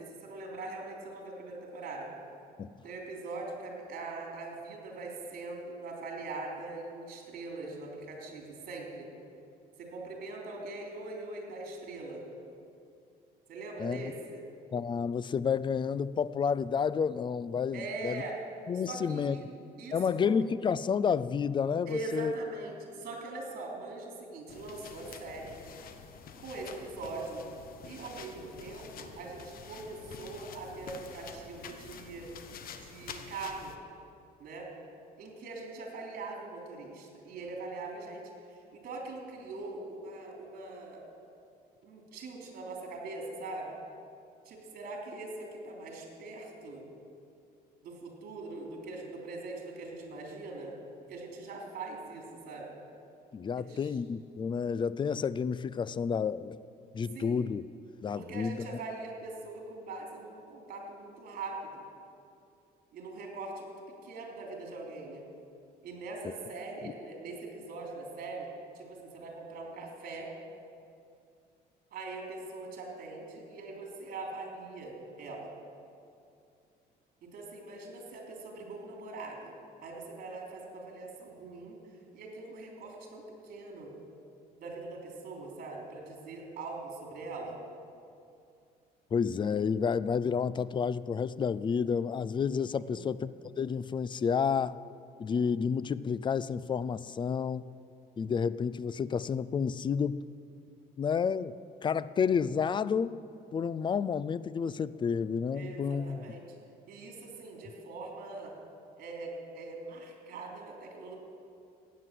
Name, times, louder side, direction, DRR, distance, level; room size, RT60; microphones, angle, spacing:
voice 1, 0.0-2.1 2.8-9.1 9.8-12.2 13.5-14.5 17.7-18.4 18.9-19.5 19.8-20.0 20.2-20.4 21.9-25.5 26.4-27.4 27.9-32.3 32.8-33.7 34.4-34.7 35.2-38.2 38.7-41.0 41.8-43.7 44.5-46.8 47.8-50.7 51.1-52.7 53.5-53.9 57.1-57.5 58.1-61.8 62.9-65.2 65.8-68.5 68.7-70.3 71.9-75.5 77.2-79.5 79.8-81.8 82.1-83.9 84.6-87.6 92.8-93.2 105.5-106.4 106.9-108.5 109.0-111.2, right 3 dB, 60° right, 0 dB, 3.6 m, -42 dB
voice 2, 14.7-18.2 18.7-19.4 19.9-22.3 53.3-56.6 56.9-57.6 58.0-58.7 66.8-66.9 89.1-94.8 95.2-97.6 98.2-100.2 101.0-101.5 101.8-103.2 103.5-106.2, left 6 dB, 30° left, 17 dB, 0.4 m, -30 dB
sound 1, 24.5-33.8, left 6 dB, 60° left, 1.2 m, -48 dB
16.0 x 9.4 x 7.7 m, 2.5 s
cardioid pair, 110°, 17 cm